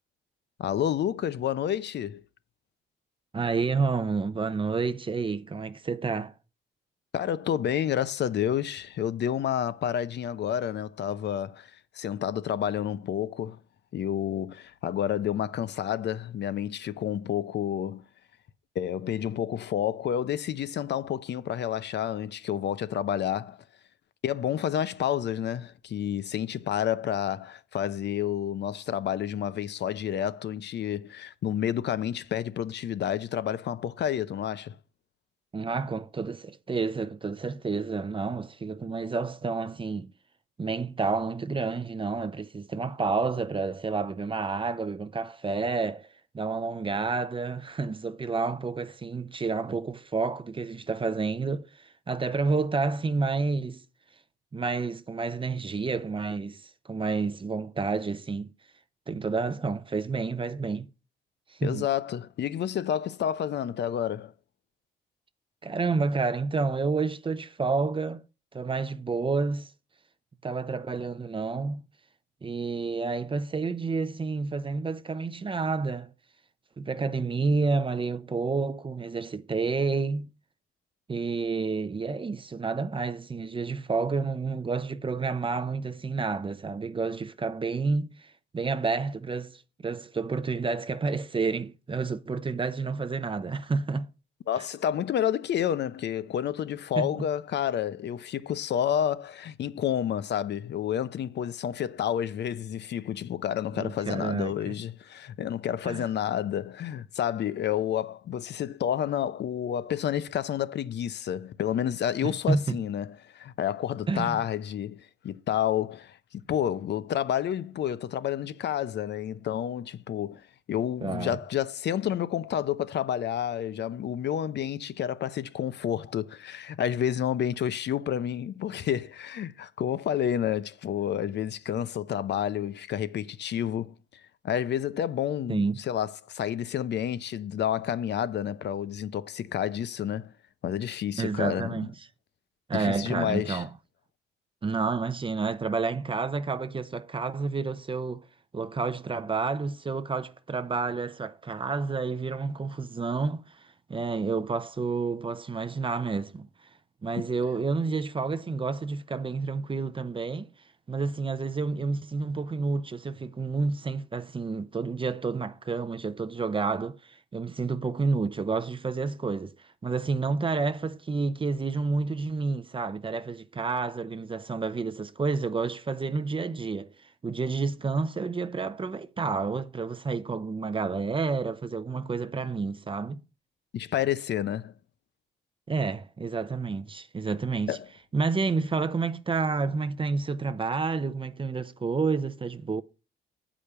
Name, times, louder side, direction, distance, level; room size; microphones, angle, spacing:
voice 1, 0.6-2.2 7.1-13.6 13.9-18.0 18.7-23.6 24.2-34.8 61.6-64.3 94.5-133.9 134.4-140.3 140.6-141.8 142.7-143.6 183.7-184.7 187.7-187.8, left 10 dB, 60° left, 0.7 m, -30 dB
voice 2, 3.3-6.3 35.5-40.1 40.6-46.1 46.3-53.8 54.5-58.5 59.1-60.9 61.5-61.9 65.6-68.2 68.5-69.7 70.4-71.8 72.4-76.1 76.8-80.3 81.1-94.1 94.6-94.7 97.0-97.3 103.7-104.7 105.8-106.1 112.2-112.8 114.1-114.4 121.0-121.4 135.5-135.8 141.2-141.9 142.7-143.7 144.6-148.3 148.5-156.5 157.0-160.5 160.9-183.2 185.7-187.8 188.1-192.8, right 4 dB, 25° right, 0.7 m, -30 dB
8.7 x 5.0 x 6.7 m
cardioid pair, 90°, 20 cm